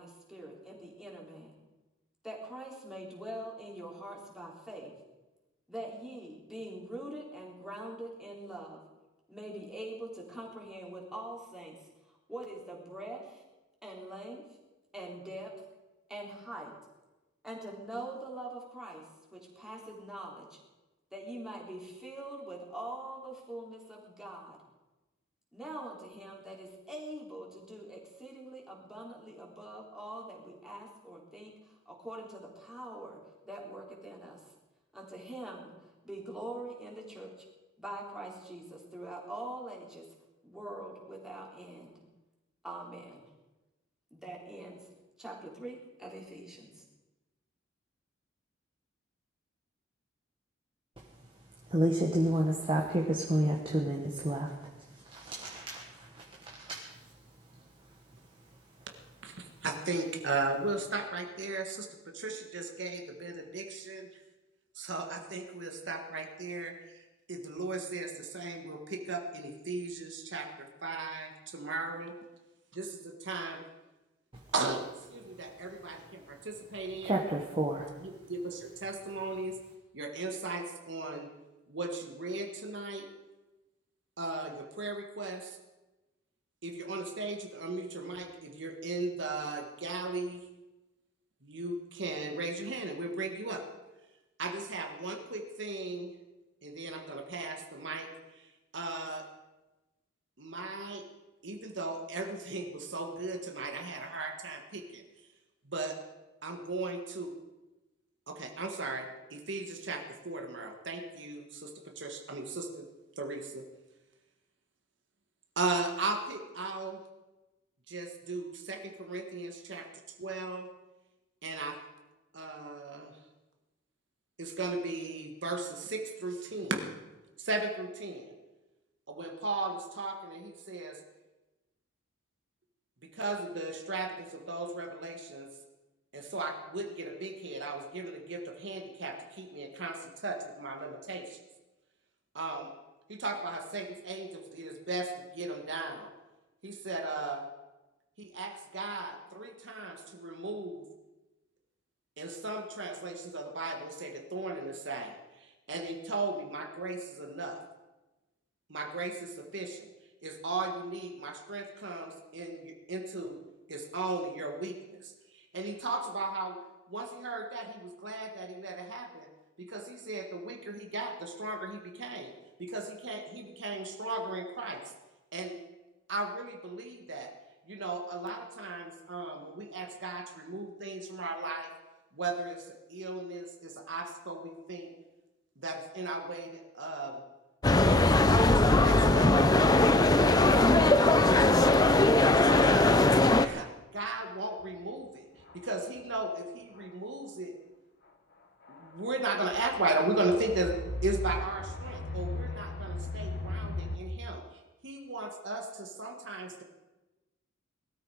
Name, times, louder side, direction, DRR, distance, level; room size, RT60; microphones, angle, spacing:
voice 1, 0.0-1.6 2.2-4.9 5.7-8.8 9.3-13.4 13.8-14.4 14.9-15.5 16.1-16.7 17.4-19.0 19.3-20.6 21.1-24.6 25.5-34.4 34.9-35.7 36.0-37.3 37.8-40.0 40.4-42.0 42.6-43.2 44.1-44.9 45.2-46.8, right 1 dB, 5° right, -4 dB, 3.5 m, -44 dB
voice 2, 51.7-54.5 55.1-56.8 77.0-77.9, right 1 dB, 25° right, 1 dB, 1.4 m, -30 dB
voice 3, 59.2-64.2 64.7-72.1 72.7-73.6 74.5-77.2 78.0-79.6 79.9-81.3 81.7-83.1 84.2-85.6 86.6-90.4 91.4-93.6 94.4-96.1 96.6-98.1 98.3-99.2 100.4-101.0 101.4-105.0 105.6-106.0 106.4-107.3 108.3-112.8 113.2-113.7 115.6-117.0 117.9-119.9 120.2-120.7 121.4-121.8 122.3-123.1 124.4-126.8 127.4-128.3 129.1-131.0 133.0-135.5 136.1-141.4 142.3-142.7 143.1-146.1 146.6-147.4 148.2-150.8 152.2-157.6 158.7-159.9 160.2-163.4 163.7-166.6 166.9-169.3 169.6-172.3 172.6-174.8 175.3-175.5 176.1-177.3 177.6-181.7 182.1-184.9 185.6-187.2 187.7-191.7 192.4-193.0 193.4-195.3 195.5-197.5 198.7-206.6, right 2 dB, 65° right, 4 dB, 1.7 m, -36 dB
sound 1, 187.6-193.5, left 2 dB, 20° left, 0.6 m, -21 dB
sound 2, 194.6-194.7 195.4-195.7 196.8-196.9 198.7-199.0 199.5-204.0, left 2 dB, 55° left, 1.3 m, -37 dB
20.0 x 13.5 x 4.9 m, 1.1 s
head